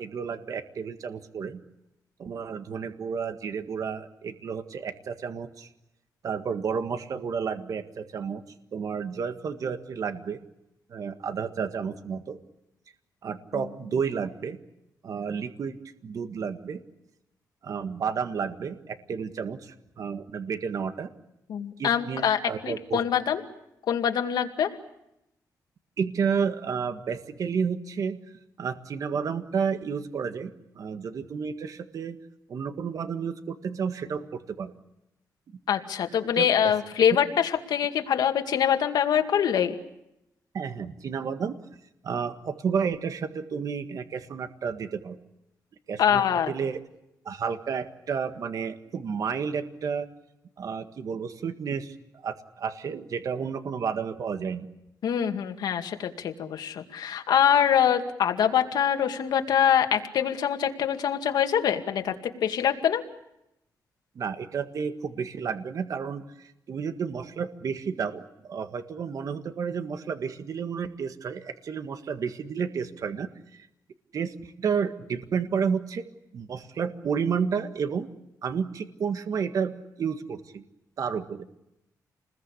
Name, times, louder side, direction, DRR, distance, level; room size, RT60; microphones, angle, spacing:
voice 1, 0.0-1.6 2.2-5.7 6.2-8.4 8.7-10.4 10.9-12.4 13.2-14.6 15.0-15.8 16.0-16.8 17.6-21.1 21.8-23.0 26.0-28.2 28.6-32.2 32.5-34.7 36.3-36.7 40.5-41.6 42.0-45.2 45.9-46.8 47.2-50.1 50.6-54.7 64.1-73.7 74.1-76.0 76.3-78.1 78.4-80.6 81.0-81.5, right 6 dB, 60° right, 9 dB, 1.7 m, -31 dB
voice 2, 21.5-23.4 23.9-24.8 35.7-39.8 46.0-46.5 55.0-63.0, left 9 dB, 90° left, 6 dB, 2.3 m, -24 dB
28.5 x 21.0 x 8.4 m, 0.85 s
wide cardioid pair, 135°, 7 cm